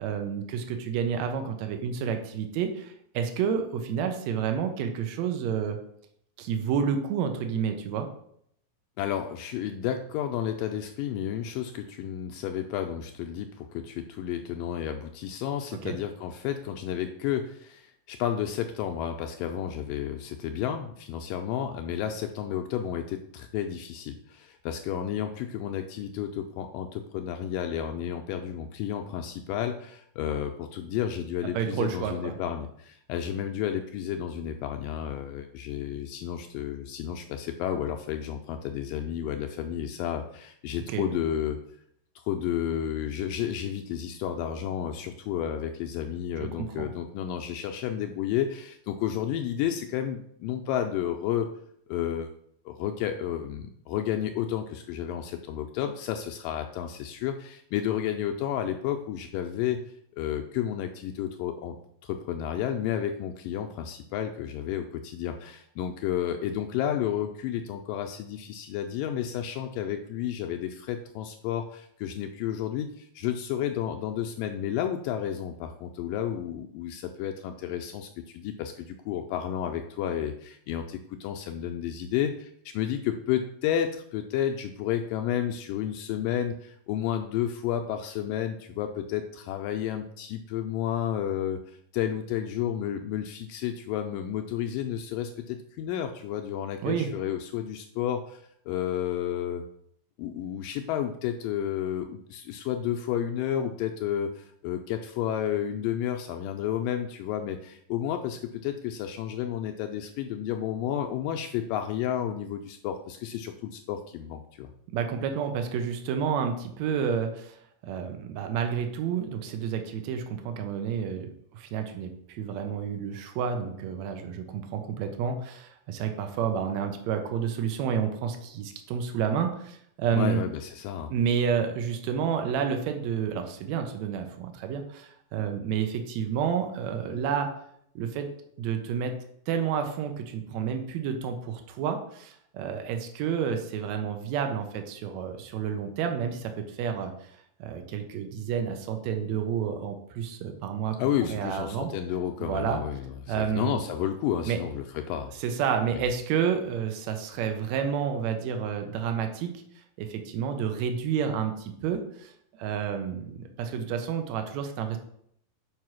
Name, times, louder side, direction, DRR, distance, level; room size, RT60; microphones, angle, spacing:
voice 1, 0.0-5.8 6.4-8.1 15.8-16.0 31.5-32.3 40.9-41.2 46.4-46.9 96.8-97.1 114.9-117.6 117.8-130.4 131.1-137.5 137.9-138.3 138.6-139.1 139.5-147.3 147.6-151.0 151.3-151.9 152.4-152.8 153.3-153.8 154.4-154.6 155.4-159.6 160.0-162.3 162.6-165.0, right 7 dB, 85° right, 6 dB, 1.5 m, -30 dB
voice 2, 9.0-41.6 42.2-51.5 51.9-52.3 52.7-61.8 62.0-99.6 100.2-114.7 130.1-131.1 151.0-155.3 155.9-156.1, left 10 dB, 80° left, 5 dB, 2.0 m, -31 dB
5.6 x 4.8 x 6.1 m, 0.69 s
omnidirectional pair, 4.2 m